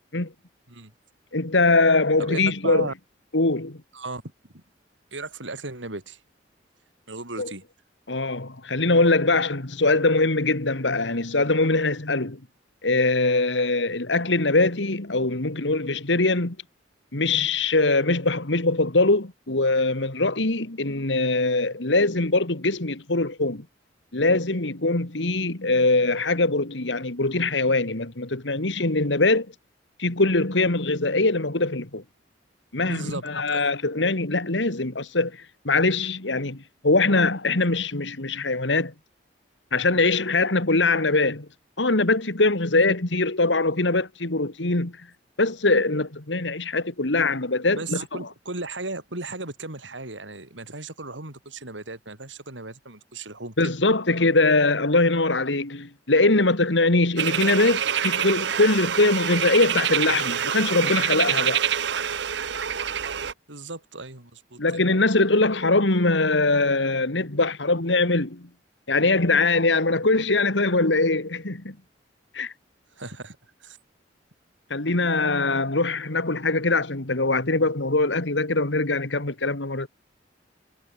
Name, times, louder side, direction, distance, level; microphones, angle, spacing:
voice 1, 1.3-2.9 3.3-3.8 7.4-7.5 8.1-12.4 12.8-16.6 17.1-23.6 24.1-29.5 30.0-32.0 32.7-35.4 35.6-38.9 39.7-41.5 41.8-44.9 45.4-48.0 53.6-61.6 64.6-68.5 68.9-71.8 72.3-72.5 74.7-79.9, left 2 dB, 75° left, 2.3 m, -22 dB
voice 2, 2.2-2.9 3.9-4.2 4.5-4.6 5.1-6.2 7.1-7.7 32.9-33.6 47.7-53.6 63.5-64.8 72.9-73.8, right 3 dB, 85° right, 5.3 m, -36 dB
sound 1, 57.2-63.3, right 8 dB, 70° right, 0.9 m, -26 dB
head